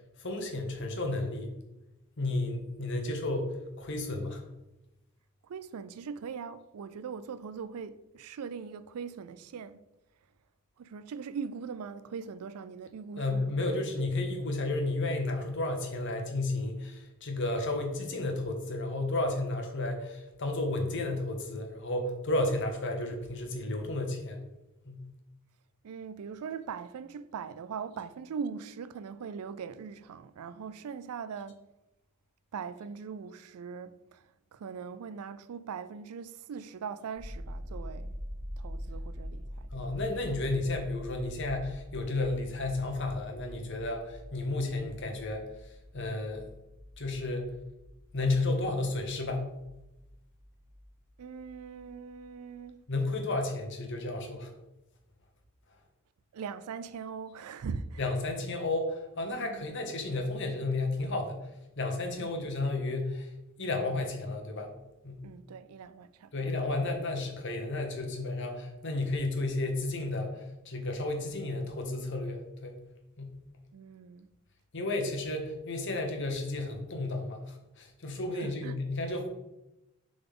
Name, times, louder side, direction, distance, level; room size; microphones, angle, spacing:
voice 1, 0.2-1.5 2.2-4.4 13.2-24.4 24.8-25.0 39.7-45.4 45.9-46.5 47.0-47.5 48.1-49.5 52.9-54.5 58.0-61.4 61.8-63.3 63.6-64.7 65.0-65.2 66.3-72.8 73.2-73.3 74.7-79.3, left 2 dB, 55° left, 1.0 m, -32 dB
voice 2, 5.4-9.8 10.8-13.6 25.8-31.7 32.5-38.2 38.6-39.7 51.2-52.8 56.3-58.0 59.4-59.7 62.2-62.3 65.2-66.5 73.7-74.3 78.3-78.8, right 6 dB, 80° right, 0.4 m, -41 dB
sound 1, 37.2-50.9 51.3-52.2, equal, 40° right, 2.0 m, -44 dB
6.8 x 3.9 x 3.7 m
head